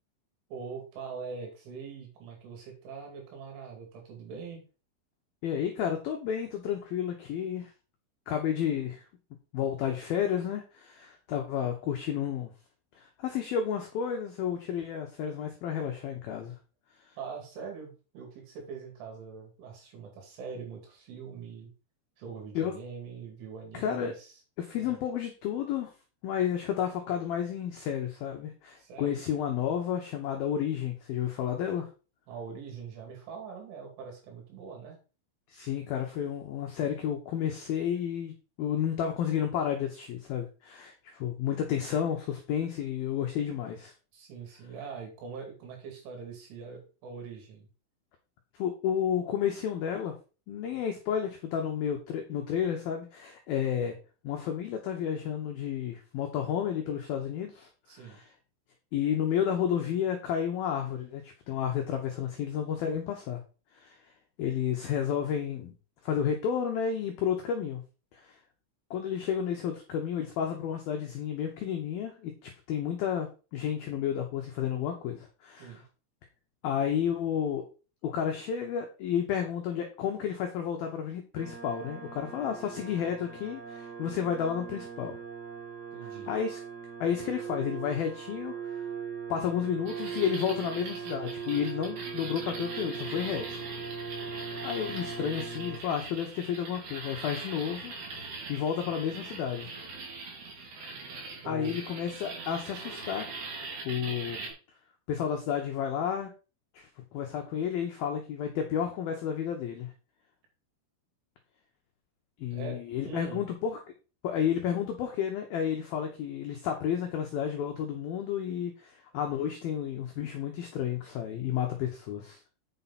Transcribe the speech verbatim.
Opa, Alex, e aí, como é que você tá, meu camarada? Tá tudo bem? E aí, cara, tô bem, tô tranquilo aqui. Acabei de voltar de férias, né? Tava curtindo, um... assisti algumas coisas, eu tirei as férias mais pra relaxar em casa. Ah, sério? E o que que você fez em casa? Assistiu muita série, muito filme, jogou Eu, videogame, viu cara, animes? eu fiz um Hum, pouco de tudo, mas acho que eu tava focado mais em séries, sabe? Conheci sério? uma nova chamada Origem, você já ouviu falar dela? A Origem, já me falaram dela, parece que é muito boa, né? Sim, cara, foi um- uma série que eu comecei e eu não tava conseguindo parar de assistir, sabe? Tipo, muita tensão, suspense e eu gostei demais. Sim, sim. Ah, e como é, como é que é a história desse A, a Origem? Tipo, o comecinho dela, nem é spoiler, tipo, tá no meu tra- no trailer, sabe? É, uma família tá viajando de motorhome ali pelos Estados Unidos Sim. e no meio da rodovia caiu uma árvore, né? Tipo, tem uma árvore atravessando assim, eles não conseguem passar. Eles resolvem fazer o retorno, né, e ir por outro caminho. Quando eles chegam nesse outro caminho, eles passam por uma cidadezinha bem pequenininha e, tipo, tem muita gente no meio da rua assim, fazendo alguma coisa. Sim. Aí o, o cara chega e pergunta onde é- como que ele faz pra voltar para principal, né? O cara fala, ah, só seguir reto aqui e você vai dar lá no principal. Entendi. Aí, isso- aí isso que ele faz, ele vai retinho, passa alguns minutos e ele volta na mesma cidade. Tipo, e ele não dobrou pra canto nenhum, só foi reto. Aí ele estranha assim, ele fala, ah, acho que eu devo ter feito alguma coisa. Aí faz de novo e volta para a mesma cidade. Aí ele Ou, começa a se assustar. O pessoal da cidade vai lá, tipo, conversar com ele e ele fala que vai ter a pior conversa da vida dele. E é? ele pergunta Hum. o porquê. Aí ele pergunta o porquê, né? Aí ele fala que ele está preso naquela cidade igual a todo mundo e à noite tem uns bichos muito estranhos que saem e matam pessoas.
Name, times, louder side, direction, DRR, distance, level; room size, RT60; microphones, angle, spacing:
voice 1, 0.5-4.6 17.2-21.7 22.2-24.3 24.8-25.0 28.8-29.2 32.3-35.0 44.1-47.7 57.9-58.2 75.6-75.8 85.9-86.3 101.4-101.8 112.5-112.8 113.1-113.4, right 5 dB, 75° right, 2 dB, 4.9 m, -43 dB
voice 2, 5.4-7.7 8.3-9.0 9.5-12.5 13.0-16.5 22.6-22.7 23.7-24.1 24.6-25.9 26.2-31.9 35.5-43.9 48.6-50.1 50.5-54.0 54.2-57.7 58.0-58.3 58.9-63.4 63.8-64.0 64.4-65.8 66.0-67.8 68.2-68.3 68.9-75.8 76.6-77.6 78.0-85.2 86.0-86.6 87.0-88.8 89.3-93.6 94.6-99.7 101.5-103.3 103.8-104.4 105.1-106.3 106.7-109.9 112.4-113.8 114.2-122.4, left 8 dB, 85° left, 3 dB, 2.1 m, -31 dB
sound 1, 81.3-95.8, right 6 dB, 5° right, 2.6 m, -40 dB
sound 2, 89.9-104.5, right 3 dB, 55° right, 4.2 m, -42 dB
8.7 x 5.6 x 4.1 m, 0.33 s
omnidirectional pair, 5.6 m